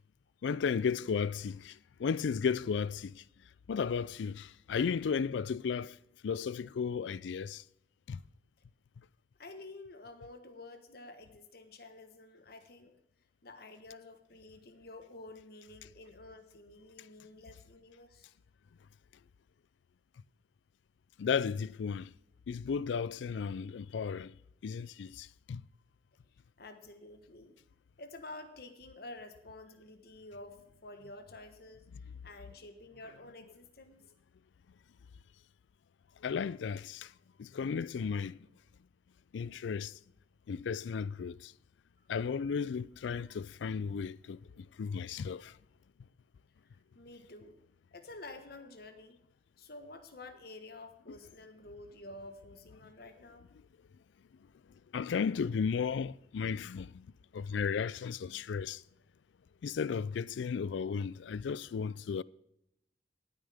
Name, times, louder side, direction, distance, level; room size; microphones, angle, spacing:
voice 1, 0.4-3.2 3.7-6.0 6.2-7.6 8.1-8.2 21.2-22.1 22.5-24.4 24.6-25.6 36.2-37.1 37.4-38.4 39.3-39.9 40.5-41.5 42.1-45.6 54.9-57.1 57.3-58.8 59.6-62.2, left 6 dB, 85° left, 0.4 m, -34 dB
voice 2, 9.4-12.9 13.4-18.3 26.3-27.6 28.0-34.0 46.6-47.6 47.9-49.2 49.6-53.5, left 2 dB, 55° left, 1.2 m, -50 dB
18.0 x 9.0 x 3.5 m
head